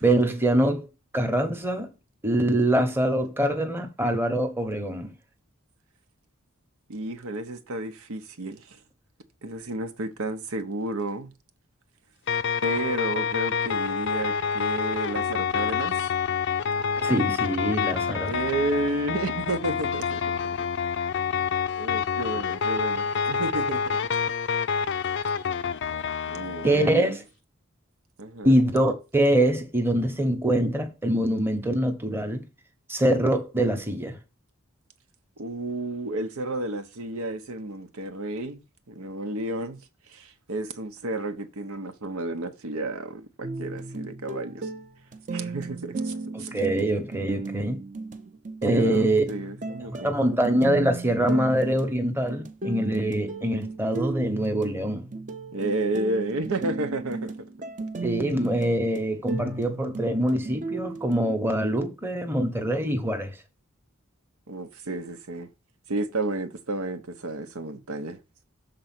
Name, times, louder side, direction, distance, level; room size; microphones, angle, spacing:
voice 1, 0.0-0.9 1.1-1.9 2.2-5.1 17.0-18.3 26.6-27.2 28.4-32.4 32.9-34.2 46.3-47.8 48.6-49.2 50.0-55.1 58.0-63.3, right 1 dB, 10° right, 0.9 m, -24 dB
voice 2, 6.9-8.8 9.4-11.3 12.6-16.1 18.2-20.4 21.1-21.3 21.8-24.0 26.3-27.2 28.2-28.6 35.4-38.6 38.9-39.8 40.1-44.7 45.3-46.1 46.4-46.6 48.7-50.1 55.5-57.3 64.5-65.5 65.9-68.2, right 2 dB, 85° right, 0.9 m, -31 dB
sound 1, 12.3-27.0, left 6 dB, 55° left, 0.4 m, -27 dB
sound 2, 43.4-61.4, right 3 dB, 35° right, 0.7 m, -35 dB
6.7 x 3.9 x 6.0 m
head